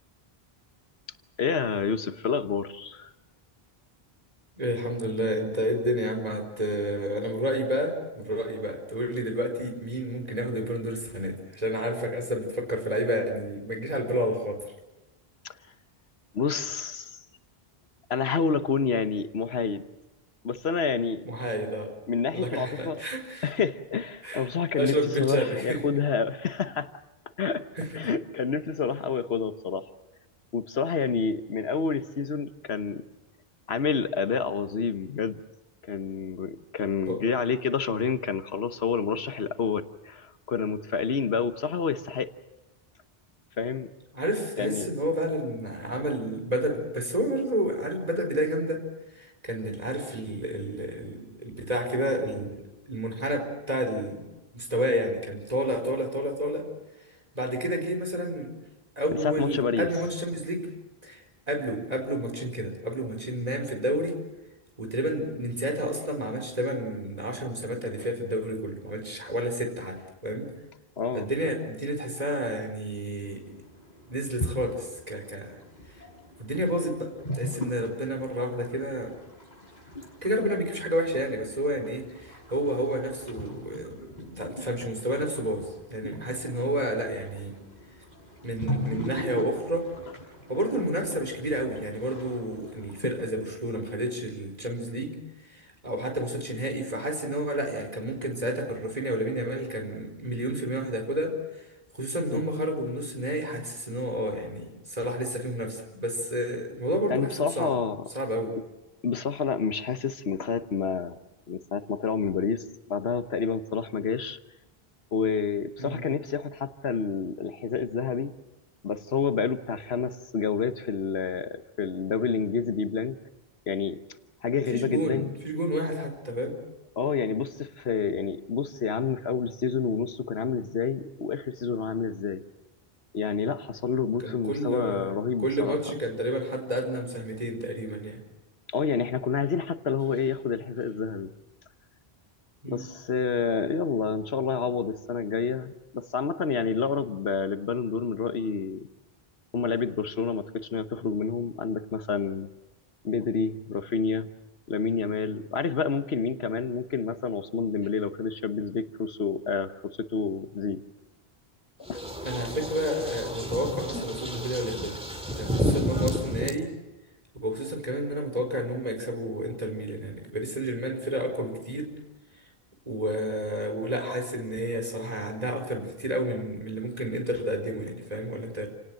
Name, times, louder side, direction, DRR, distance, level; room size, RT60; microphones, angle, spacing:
voice 1, 1.4-3.1 15.4-15.5 16.3-17.2 18.1-19.8 20.4-21.2 22.1-23.0 23.4-26.9 27.4-27.7 27.9-29.9 30.5-33.0 33.7-35.4 35.8-42.3 43.6-43.9 44.6-44.9 59.2-59.9 71.0-71.3 102.3-102.4 107.1-108.0 109.0-111.2 111.5-112.6 112.9-114.4 115.1-118.3 118.8-123.2 123.7-124.0 124.4-125.3 127.0-132.4 133.1-135.8 138.7-141.3 142.7-148.9 149.5-152.5 153.0-154.3 154.7-160.8 161.8-162.0, left 6 dB, 85° left, 11 dB, 1.3 m, -28 dB
voice 2, 4.6-14.6 21.2-21.9 22.3-23.5 24.2-24.5 24.7-25.8 27.8-27.9 37.1-37.2 44.1-48.8 49.1-54.3 54.5-56.6 57.3-58.5 59.0-60.7 61.0-64.2 64.8-70.5 71.1-73.5 74.1-75.6 76.4-79.2 80.2-87.5 88.4-89.9 90.5-95.2 95.5-101.6 101.9-107.8 108.1-108.5 115.8-116.0 124.7-126.6 134.2-138.2 142.6-142.8 162.2-165.0 165.3-166.7 167.4-171.9 172.9-178.7, equal, 40° right, 3 dB, 4.7 m, -30 dB
sound 1, 73.2-93.1, left 1 dB, 45° left, 5.9 m, -40 dB
sound 2, 161.9-166.5, equal, 5° right, 2.3 m, -30 dB
28.5 x 18.0 x 7.7 m, 1.0 s
omnidirectional pair, 1.0 m